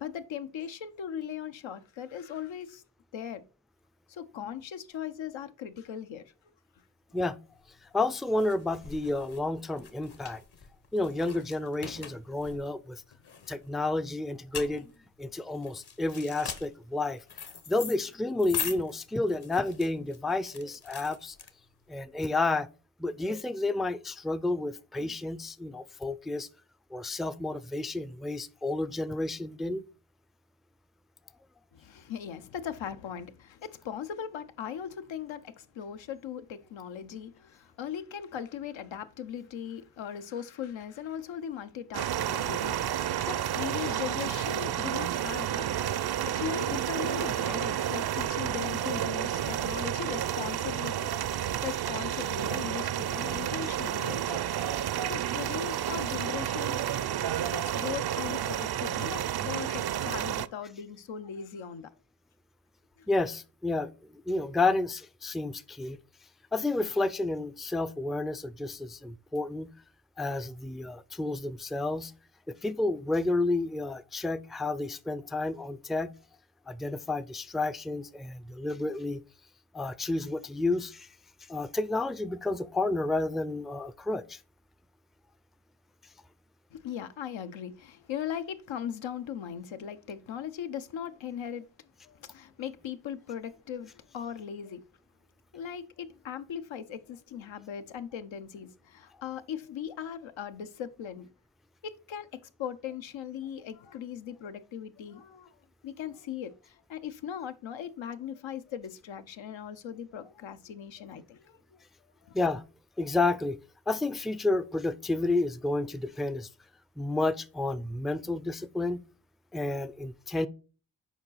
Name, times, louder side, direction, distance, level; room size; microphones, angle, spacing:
voice 1, 0.0-2.8 3.1-3.4 4.1-6.3 31.7-51.1 51.6-54.4 55.1-56.8 57.5-61.9 63.0-63.1 86.7-91.7 92.0-94.8 95.5-101.3 101.8-105.6 105.8-111.8 112.2-112.4, left 8 dB, 85° left, 0.8 m, -39 dB
sound 1, 7.6-21.9, left 7 dB, 55° left, 1.1 m, -42 dB
voice 2, 7.8-10.4 10.9-13.0 13.5-14.9 15.2-17.2 17.7-21.4 21.9-22.7 23.0-26.5 26.9-29.8 63.1-66.0 66.5-69.7 70.2-72.1 72.5-76.1 76.7-79.2 79.7-81.1 81.5-84.4 112.3-112.6 113.0-113.6 113.9-116.5 117.0-119.0 119.5-120.5, left 2 dB, ahead, 0.3 m, -30 dB
sound 2, 41.9-60.5, right 10 dB, 55° right, 0.5 m, -31 dB
7.1 x 4.8 x 4.0 m
cardioid pair, 75°, 45 cm